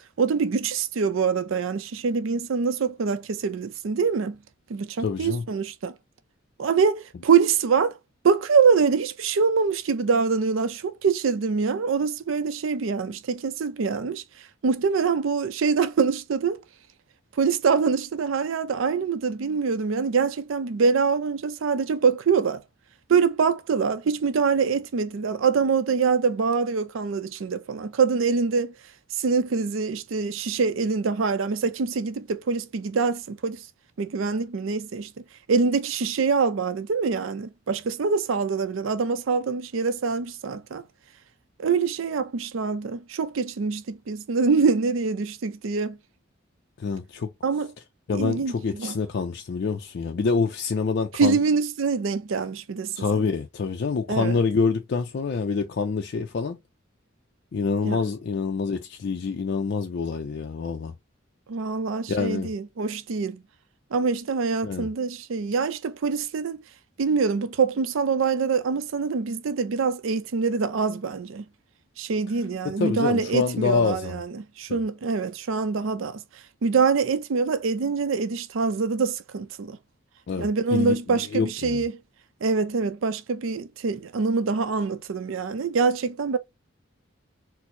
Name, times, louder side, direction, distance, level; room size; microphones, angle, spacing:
voice 1, 0.2-4.4 4.7-5.9 6.6-8.0 8.2-14.2 14.6-16.6 17.4-22.6 23.1-28.7 29.1-33.6 34.0-35.1 35.5-40.8 41.6-46.0 47.4-47.7 48.1-49.0 51.1-53.2 54.1-54.4 57.8-58.0 61.5-63.4 63.9-66.6 67.0-71.4 72.0-76.2 76.6-79.8 80.4-82.0 82.4-86.4, right 5 dB, 80° right, 0.5 m, -24 dB
voice 2, 5.0-5.4 46.8-47.3 48.1-51.4 53.0-56.6 57.5-60.9 62.1-62.5 64.6-64.9 72.8-74.2 74.7-74.8 80.3-80.9 81.3-81.8, left 4 dB, 55° left, 0.4 m, -26 dB
4.3 x 2.0 x 2.6 m
head